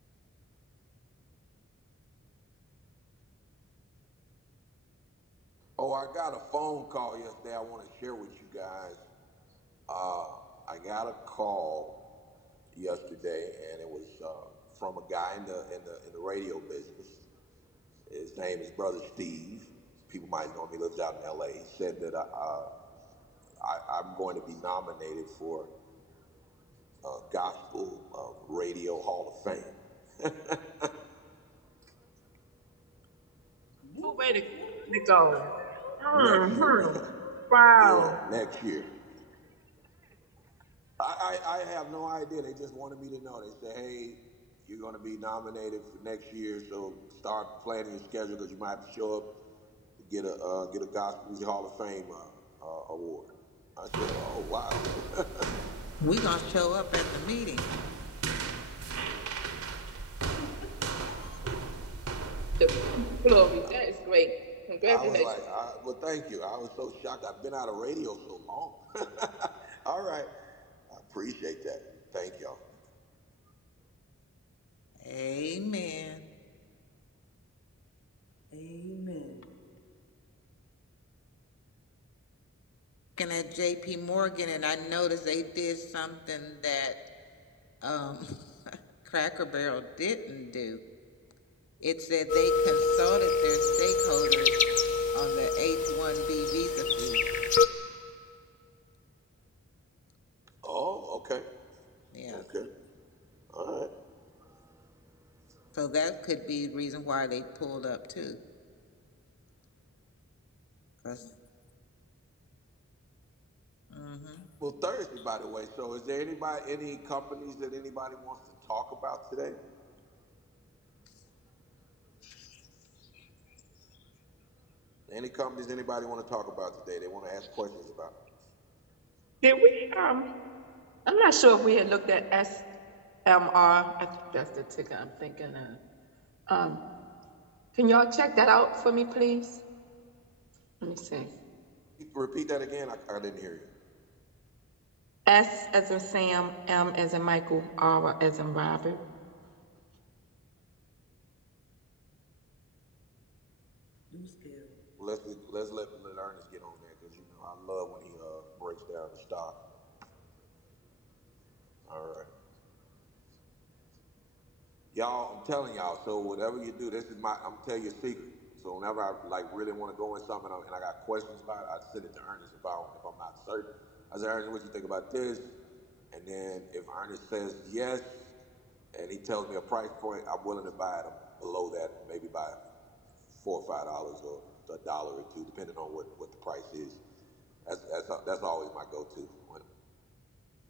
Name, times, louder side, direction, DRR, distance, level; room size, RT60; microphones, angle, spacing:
voice 1, 5.8-9.0 9.9-10.4 10.7-11.9 12.8-14.5 14.8-17.2 18.1-19.7 20.1-22.7 23.6-25.7 27.0-29.7 30.2-30.9 36.0-37.1 37.8-38.8 41.0-44.2 44.7-49.2 50.0-53.3 53.8-55.5 64.8-70.6 70.9-71.8 72.1-72.6 100.6-101.5 102.3-102.7 103.5-103.9 104.5-104.8 105.5-105.6 114.6-119.6 125.1-128.1 142.0-143.7 155.0-159.5 161.8-162.3 164.9-168.3 168.6-173.7 174.1-175.5 176.1-178.3 178.9-181.1 181.4-182.6 183.4-184.4 184.7-187.0 187.7-189.6, right 2 dB, 15° right, 11 dB, 0.4 m, -37 dB
voice 2, 33.8-37.5 60.4-61.6 78.5-79.5 154.1-154.8, left 2 dB, 60° left, 8 dB, 1.4 m, -42 dB
voice 3, 34.9-35.4 36.0-36.9 37.5-38.2 62.6-64.3 64.7-65.2 129.4-130.3 131.1-132.5 133.3-134.1 134.3-134.6 134.9-135.8 136.5-136.8 137.8-139.4 140.8-141.3 145.3-145.5 145.7-149.0, right 5 dB, 70° right, 14 dB, 0.7 m, -23 dB
sound 1, 53.9-63.8, right 4 dB, 85° right, 1.0 m, -36 dB
voice 4, 56.0-57.7 75.0-76.3 83.2-87.0 87.8-88.8 89.1-90.8 91.8-94.6 95.1-97.2 102.1-102.4 105.7-108.4 111.0-111.3 113.9-114.5 122.2-122.6, left 5 dB, 80° left, 11 dB, 0.7 m, -32 dB
sound 2, 92.3-97.7, left 5 dB, 35° left, 0.6 m, -26 dB
20.5 x 16.0 x 9.3 m, 2.3 s
head